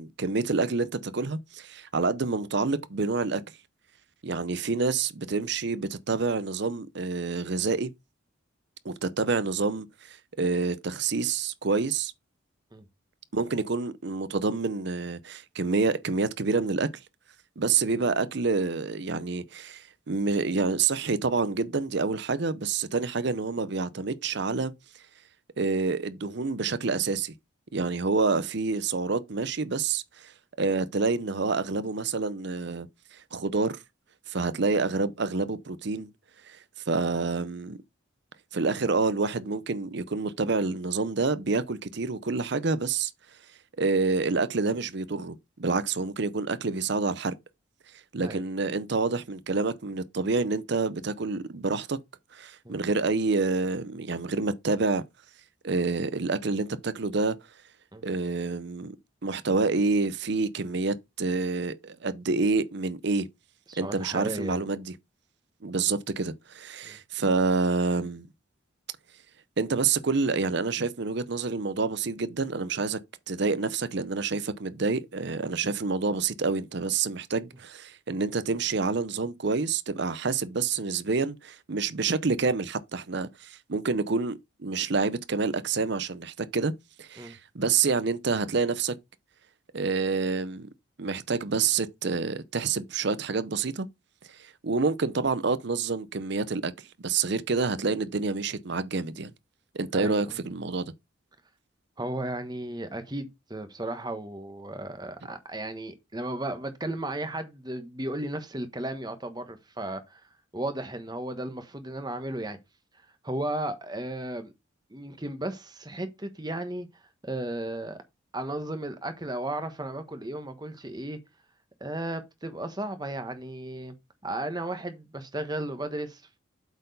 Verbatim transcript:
كمية الأكل اللي أنت بتاكلها على قد ما متعلق بنوع الأكل. يعني في ناس بتمشي بتتبع نظام آه، غذائي، وبتتبع نظام آه، تخسيس كويس. مم. ممكن يكون متضمن آه، كمية كميات كبيرة من الأكل، بس بيبقى أكل آه، يعني م- يعني صحي طبعا جدا، دي أول حاجة. بس تاني حاجة إن هو ما بيعتمدش على آه، الدهون بشكل أساسي. يعني هو في سعرات ماشي، بس آه، تلاقي إن هو أغلبه مثلا آه، خضار، فهتلاقي أغلب أغلبه بروتين. ف في الآخر اه الواحد ممكن يكون متبع النظام ده، بياكل كتير وكل حاجة، بس آه، الأكل ده مش بيضره، بالعكس هو ممكن يكون أكل بيساعده على الحرق. ايوه. لكن انت واضح من كلامك من الطبيعي ان انت بتاكل براحتك، من مم. غير اي آه، يعني من غير ما تتابع آه، الاكل اللي انت بتاكله ده مم. آم، محتواه ايه، فيه كميات آه، قد ايه من ايه. انت السعرات مش عارف الحرارية يعني. المعلومات دي بالظبط كده. مم. ف انت بس كل يعني انا شايف من وجهة نظري الموضوع بسيط جدا. انا مش عايزك تضايق نفسك لان انا شايفك متضايق. آه، انا شايف الموضوع بسيط قوي. انت بس محتاج ان انت تمشي على نظام كويس، تبقى حاسب بس نسبيا، مش بشكل كامل. حتى احنا ممكن نكون مش لاعيبة كمال اجسام عشان نحتاج كده، مم. بس يعني انت هتلاقي نفسك آم، محتاج بس ت- تحسب شوية حاجات بسيطة. وممكن طبعا اه تنظم كميات الاكل، بس غير كده هتلاقي ان الدنيا مشيت معاك جامد يعني. انت ايه رأيك في ايوه. الموضوع ده؟ هو يعني اكيد بصراحه، و آه، يعني لما ب- بتكلم مع اي حد بيقول لي نفس الكلام يعتبر، فواضح ان هو ده المفروض ان انا اعمله يعني. هو آه، يمكن بس حته يعني آه، انظم الاكل او اعرف انا باكل ايه وما اكلش ايه. آه، بتبقى صعبه يعني. انا واحد بشتغل وبدرس،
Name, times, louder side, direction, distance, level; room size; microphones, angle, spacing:
voice 1, 0.0-3.4 4.2-7.9 8.8-12.1 13.3-16.9 17.6-24.7 25.6-27.3 27.7-30.3 30.6-33.8 34.3-36.1 36.5-36.6 36.9-37.8 38.5-43.1 43.8-47.3 48.1-52.0 52.3-55.0 55.6-57.4 58.0-59.0 59.2-63.3 63.8-64.9 65.6-68.3 69.6-73.0 73.3-86.7 87.0-88.9 89.7-90.7 91.0-93.9 94.4-96.7 97.0-99.3 99.7-100.9, right 4 dB, 55° right, 0.7 m, -28 dB
voice 2, 63.7-64.6 66.8-67.0 87.2-87.4 99.9-100.4 102.0-110.2 110.5-112.6 113.2-114.5 114.9-116.9 117.2-118.0 118.3-121.2 121.8-123.9 124.2-126.4, right 1 dB, 20° right, 1.1 m, -34 dB
8.1 x 4.5 x 5.3 m
head